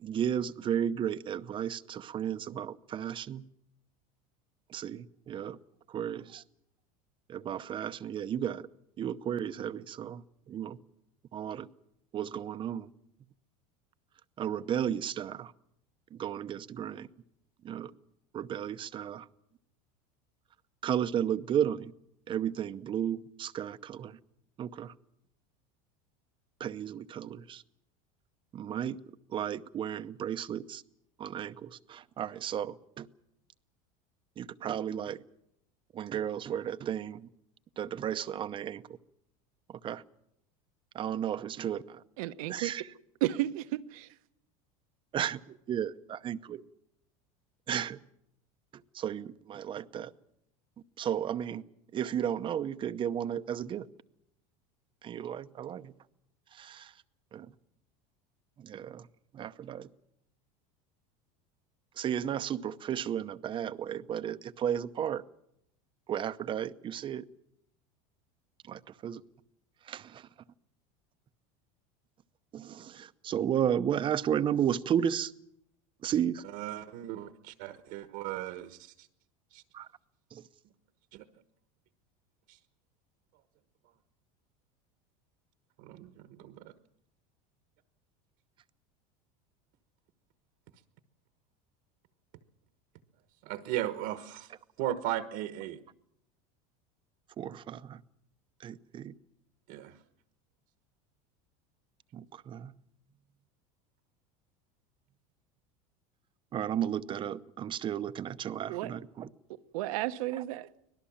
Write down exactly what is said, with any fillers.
gives very great advice to friends about fashion. See, yeah, Aquarius. About fashion. Yeah, you got it. You Aquarius heavy, so you know all the what's going on. A rebellious style, going against the grain. You know, rebellious style. Colors that look good on you. Everything blue, sky color. Okay. Paisley colors. Might like wearing bracelets on ankles. All right, so you could probably like when girls wear that thing, the, the bracelet on their ankle. Okay. I don't know if it's true or not. An anklet? Yeah, an anklet. So you might like that. So, I mean, if you don't know, you could get one as a gift. And you're like, I like it. Yeah, yeah, Aphrodite. See, it's not superficial in a bad way, but it, it plays a part. With Aphrodite, you see it. Like the physical. So, uh, what asteroid number was Plutus? See? Uh, chat. It was. Hold on, go back. Uh, yeah, uh, four five eight eight. Four five eight eight. Yeah. Okay. All right, I'm gonna look that up. I'm still looking at your Aphrodite. What, what asteroid is that?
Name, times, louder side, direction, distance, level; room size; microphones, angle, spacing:
voice 1, 0.0-3.4 4.7-5.6 5.9-6.4 7.3-8.7 9.0-10.8 11.3-11.7 12.1-12.9 14.4-15.5 16.1-17.1 17.6-17.9 18.3-19.3 20.8-21.9 22.3-24.2 24.6-24.9 26.6-27.6 28.5-29.0 29.3-30.8 31.2-33.1 34.4-35.2 35.9-37.3 37.8-38.8 39.7-40.0 40.9-42.0 42.5-42.9 45.1-46.6 47.7-48.0 48.7-50.1 51.0-51.6 51.9-53.9 55.0-55.9 56.5-56.9 57.3-57.5 58.6-59.1 59.3-59.9 62.0-65.2 66.1-67.3 68.7-69.2 69.8-70.3 72.5-75.3 76.0-76.4 79.7-79.9 80.3-80.4 97.4-98.0 98.6-99.1 102.1-102.7 106.5-109.3, right 9 dB, 30° right, 0.8 m, -33 dB
voice 2, 42.2-42.7 43.2-44.1 108.7-108.9 109.7-110.7, right 15 dB, 75° right, 1.0 m, -32 dB
voice 3, 76.5-78.9 79.5-79.6 81.1-81.2 85.8-86.6 93.4-94.5 94.8-95.8 99.7-99.9, right 13 dB, 60° right, 1.3 m, -36 dB
25.0 x 18.5 x 7.2 m
supercardioid pair, 145°, 18 cm